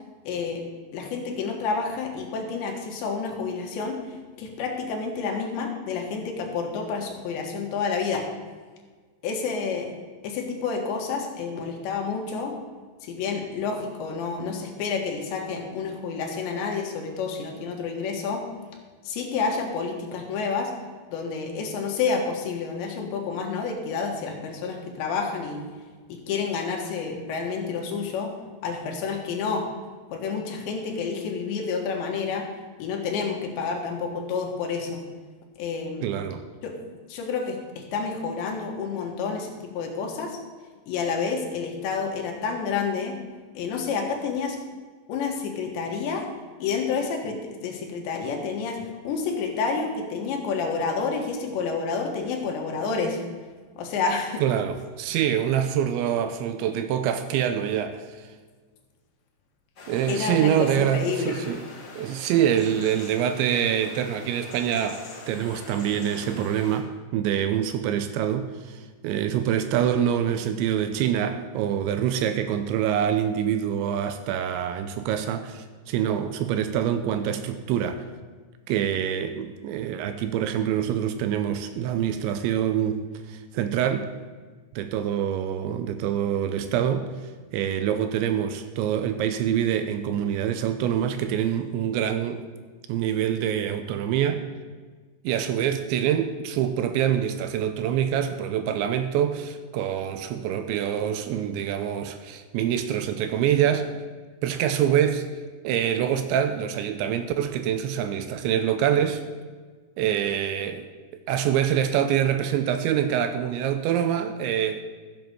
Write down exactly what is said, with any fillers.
eh, la gente que no trabaja igual tiene acceso a una jubilación que es prácticamente la misma de la gente que aportó para su jubilación toda la vida. Ese, ese tipo de cosas eh, molestaba mucho, si bien lógico, no, no se espera que le saquen una jubilación a nadie, sobre todo si no tiene otro ingreso, sí que haya políticas nuevas donde eso no sea posible, donde haya un poco más, ¿no?, de equidad hacia las personas que trabajan y, y quieren ganarse realmente lo suyo, a las personas que no, porque hay mucha gente que elige vivir de otra manera y no tenemos que pagar tampoco todos por eso. Eh, claro. Yo, yo creo que está mejorando un montón ese tipo de cosas y a la vez el Estado era tan grande, eh, no sé, acá tenías una secretaría y dentro de esa de secretaría tenías un secretario que tenía colaboradores y ese colaborador tenía colaboradores. O sea... Claro, sí, un absurdo absoluto, tipo kafkiano ya. Eh, sí, no, de verdad. Sí, sí. Sí, el, el debate eterno. Aquí en España tenemos también ese problema de un superestado. Eh, superestado no en el sentido de China o de Rusia que controla al individuo hasta en su casa, sino superestado en cuanto a estructura, que eh, aquí, por ejemplo, nosotros tenemos la administración central de todo, de todo el Estado, eh, luego tenemos todo el país se divide en comunidades autónomas que tienen un gran nivel de autonomía y a su vez tienen su propia administración autonómica, su propio parlamento, con sus propios, digamos, ministros, entre comillas, pero es que a su vez Eh, luego están los ayuntamientos que tienen sus administraciones locales. Eh, a su vez el Estado tiene representación en cada comunidad autónoma. Eh,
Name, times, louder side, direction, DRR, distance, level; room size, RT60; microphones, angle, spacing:
voice 1, 0.3-0.6 0.9-8.2 9.2-9.9 10.2-12.5 13.0-18.4 19.1-20.7 21.1-25.6 26.1-28.3 28.6-29.7 30.1-32.5 32.8-35.0 35.6-36.1 36.6-36.7 37.1-40.4 40.9-43.2 43.6-44.6 45.1-46.2 46.6-47.4 47.6-48.8 49.0-53.2 53.8-54.4 60.1-61.4, left 5 dB, 70° left, 1 dB, 3.7 m, -29 dB
voice 2, 36.0-36.4 54.4-58.3 59.9-61.6 62.0-65.0 65.3-78.1 78.7-84.1 84.7-87.1 87.5-92.4 92.9-94.4 95.2-103.9 104.4-105.3 105.6-109.2 110.0-110.9 111.3-114.8, right 9 dB, 85° right, 9 dB, 2.9 m, -25 dB
sound 1, 59.8-66.8, left 2 dB, 50° left, 1.3 m, -43 dB
14.5 x 7.8 x 6.9 m, 1.4 s
omnidirectional pair, 5.5 m